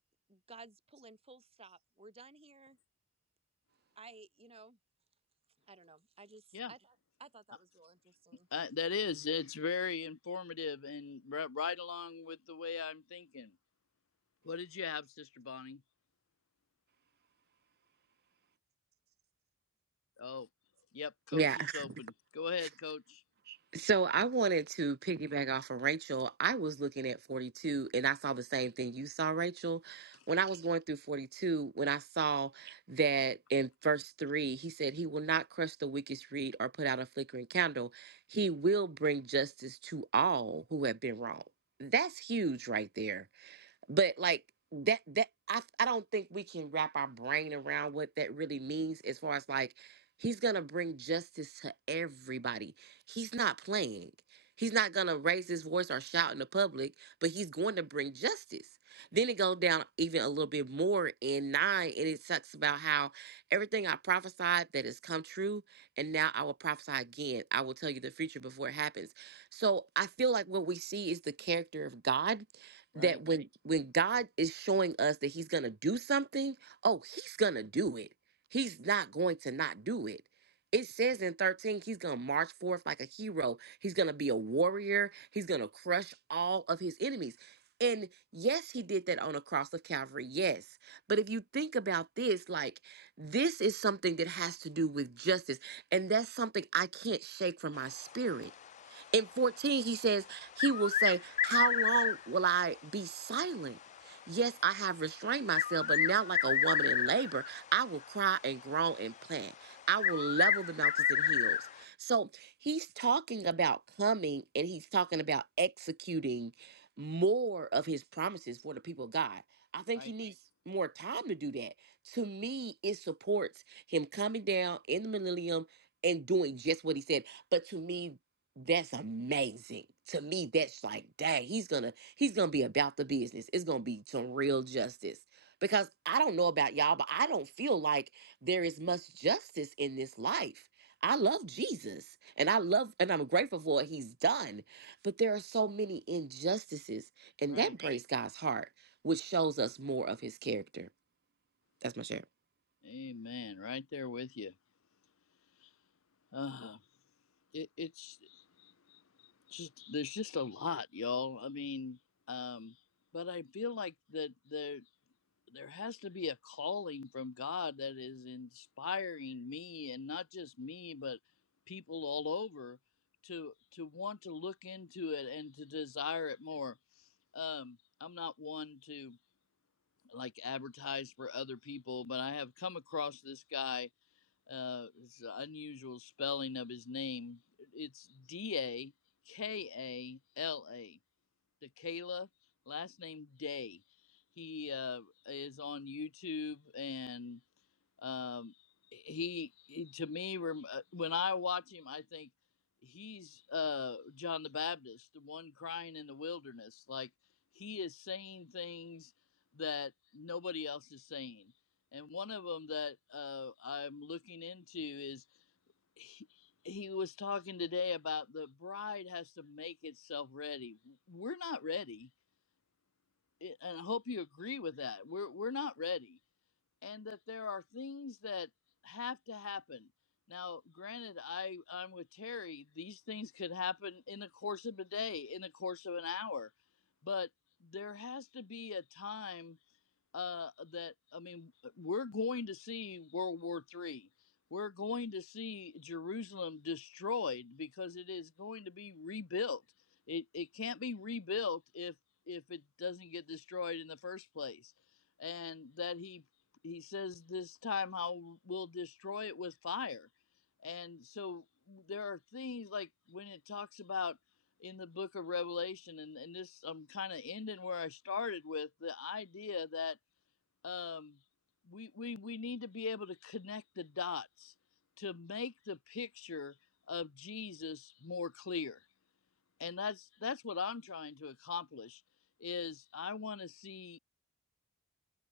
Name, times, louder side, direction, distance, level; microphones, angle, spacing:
voice 1, 0.3-2.8 3.9-4.8 5.7-8.5, right 3 dB, 30° right, 5.0 m, -56 dB
voice 2, 8.5-13.5 14.4-15.8 20.2-20.5 20.9-23.2 72.9-73.2 119.9-120.1 147.5-147.7 152.8-154.5 155.6-155.7 156.3-156.8 157.5-162.0 162.3-162.8 163.1-164.9 165.5-171.2 171.7-172.8 173.2-176.8 177.3-179.2 180.0-183.9 184.5-188.9 189.3-191.0 191.6-192.3 192.7-193.8 194.4-197.4 198.0-198.5 198.9-202.3 202.8-207.1 207.6-209.1 209.5-211.5 211.9-215.2 216.0-216.3 216.6-222.1 223.4-226.2 226.8-228.5 228.8-229.9 230.3-236.5 237.0-237.3 237.6-239.6 240.1-244.1 244.5-249.6 250.1-251.9 252.3-254.7 255.2-256.2 256.6-260.1 260.6-264.2 264.6-270.0 270.6-271.2 271.7-274.5 275.0-276.5 276.9-278.8 279.6-282.0 282.4-284.0, left 5 dB, 75° left, 0.7 m, -40 dB
voice 3, 21.3-21.9 23.5-41.4 41.8-44.4 44.7-49.9 50.2-54.1 54.6-58.6 58.9-78.1 78.5-80.2 80.7-87.5 87.8-98.5 98.9-103.8 104.1-119.4 119.7-120.3 120.7-121.7 122.1-125.7 126.0-128.2 128.6-135.2 135.6-140.5 141.0-142.0 142.4-148.7 149.0-150.9 151.8-152.2, right 5 dB, 50° right, 0.9 m, -33 dB
sound 1, 100.6-102.2 104.0-104.1 105.5-107.5 110.0-111.7, left 9 dB, 35° left, 0.3 m, -29 dB
head